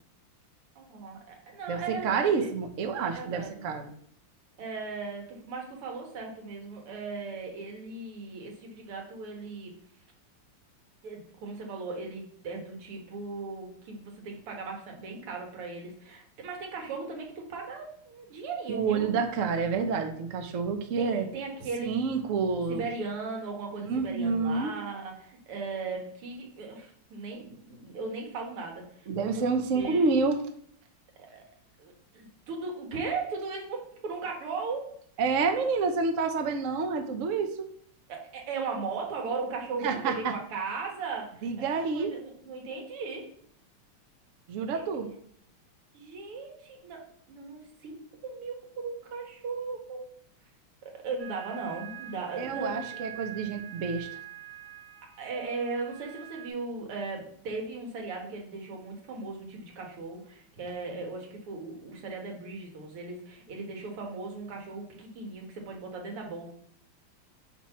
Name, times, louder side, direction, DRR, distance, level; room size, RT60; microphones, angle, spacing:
voice 1, 0.8-2.5 3.0-3.7 4.6-9.7 11.0-19.2 21.0-22.1 22.7-29.1 29.3-29.5 29.7-30.1 31.2-31.4 31.8-34.9 38.1-43.3 44.7-44.8 45.9-47.0 47.3-48.0 48.2-50.1 50.8-52.9 55.2-66.5, right 4 dB, 90° right, 1 dB, 2.3 m, -37 dB
voice 2, 1.7-3.9 18.7-21.3 21.8-22.9 23.8-24.7 29.1-30.4 35.2-37.7 39.8-40.3 41.4-42.1 44.5-45.1 52.4-54.1, right 4 dB, 60° right, 6 dB, 0.8 m, -28 dB
sound 1, 51.2-56.5, right 14 dB, 45° right, 1.1 m, -44 dB
4.5 x 4.4 x 5.6 m, 0.63 s
omnidirectional pair, 2.4 m